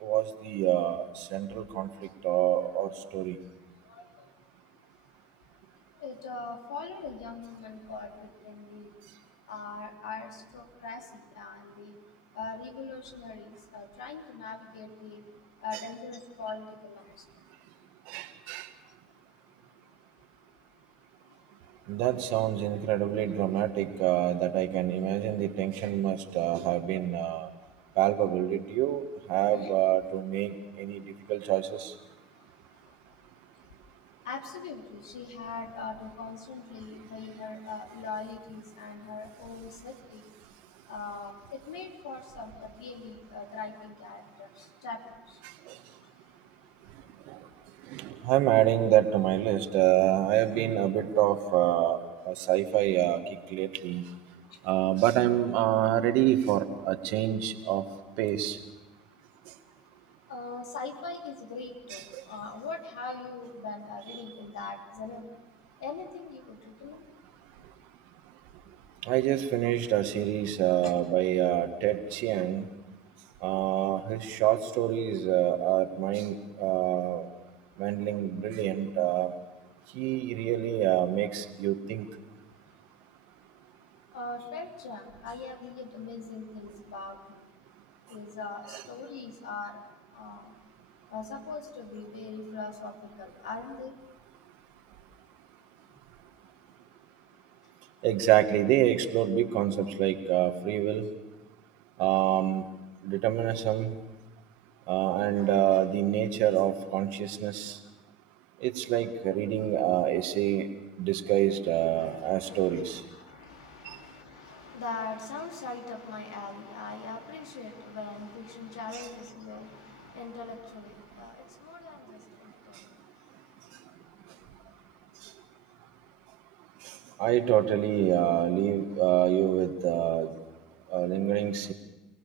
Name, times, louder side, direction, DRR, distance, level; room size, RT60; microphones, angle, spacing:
voice 1, 0.0-1.9 2.2-3.4 18.1-18.7 21.9-27.5 28.0-31.0 31.3-31.9 47.3-47.4 47.9-52.0 52.2-53.2 53.5-54.0 54.6-57.8 58.2-58.6 69.1-72.6 73.4-77.3 77.8-79.3 79.9-82.1 88.7-88.8 98.0-101.0 102.0-102.6 103.0-103.9 104.9-107.8 108.6-110.6 111.0-113.0 113.9-114.0 127.2-130.3 130.9-131.7, right 13 dB, 70° right, 8 dB, 2.0 m, -27 dB
voice 2, 6.0-8.9 9.5-11.9 12.3-15.2 15.6-17.0 29.5-29.7 34.2-40.2 40.9-45.0 60.3-65.3 65.8-67.0 70.8-70.9 84.1-87.4 88.1-89.8 90.1-90.5 91.1-92.9 93.2-93.9 111.8-122.7, left 4 dB, 90° left, 4 dB, 3.2 m, -41 dB
29.5 x 18.5 x 7.0 m, 1.1 s
hypercardioid pair, 75°, 3 cm